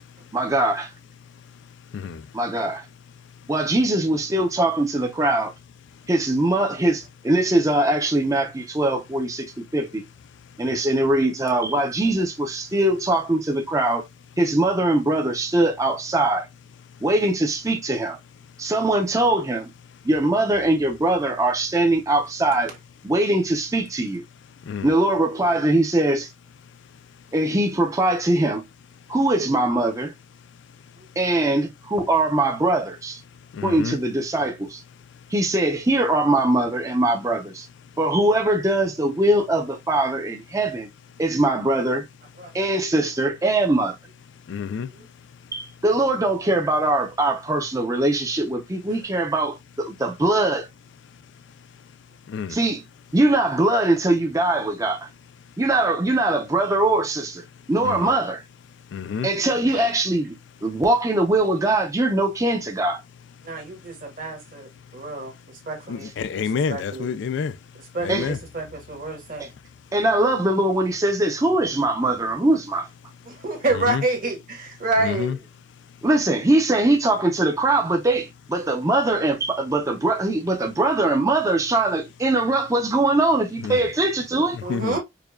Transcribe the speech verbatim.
My God. Mm-hmm. My God. While Jesus was still talking to the crowd, his mo- his and this is uh, actually Matthew twelve, forty-six to fifty. And, it's, and it reads, uh, while Jesus was still talking to the crowd, his mother and brother stood outside, waiting to speak to him. Someone told him, your mother and your brother are standing outside, waiting to speak to you. Mm. And the Lord replies, and he says, and he replied to him, who is my mother and who are my brothers? Pointing mm-hmm. to the disciples. He said, here are my mother and my brothers. For whoever does the will of the Father in heaven is my brother and sister and mother. Mm-hmm. The Lord don't care about our, our personal relationship with people. He care about the, the blood. Mm. See, you're not blood until you die with God. You're not a, you're not a brother or a sister, nor mm-hmm. a mother. Mm-hmm. Until you actually walk in the will with God, you're no kin to God. Nah, you just a bastard, for real. Respectfully. Amen. That's what, amen. Respectfully, disrespect, that's what we're saying. And I love the Lord when he says this, who is my mother and who is my father? Right, right. Mm-hmm. Listen, he's saying he talking to the crowd, but they, but the mother and but the bro, he, but the brother and mother is trying to interrupt what's going on. If you pay attention to it, mm-hmm.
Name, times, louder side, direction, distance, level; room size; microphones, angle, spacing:
voice 1, 0.3-0.9 2.3-2.9 3.5-5.5 6.1-10.0 10.6-14.0 14.4-16.5 17.0-18.2 18.6-19.7 20.0-22.7 23.0-24.2 24.8-26.3 27.3-28.6 29.1-30.1 31.2-33.2 33.6-34.8 35.3-37.7 38.0-40.9 41.2-42.1 42.5-43.9 45.5-50.7 52.5-52.8 53.1-55.1 55.6-58.4 59.2-63.0 66.0-66.1 68.1-68.3 69.4-69.5 69.9-72.9 76.0-84.6, right 2 dB, 15° right, 0.6 m, -22 dB
voice 2, 1.9-2.3 24.7-24.9 33.5-34.0 44.5-44.9 52.3-52.6 57.8-58.1 58.9-59.3 65.9-67.6 68.0-68.4 73.7-74.0 75.0-75.4 83.6-83.7 84.7-85.0, left 6 dB, 65° left, 0.3 m, -28 dB
voice 3, 63.4-65.3 65.7-66.1 66.4-66.5 66.7-67.1 67.9-68.2 68.5-69.5 73.3-75.4 84.6-85.0, right 2 dB, 50° right, 1.3 m, -28 dB
4.9 x 2.3 x 2.3 m
head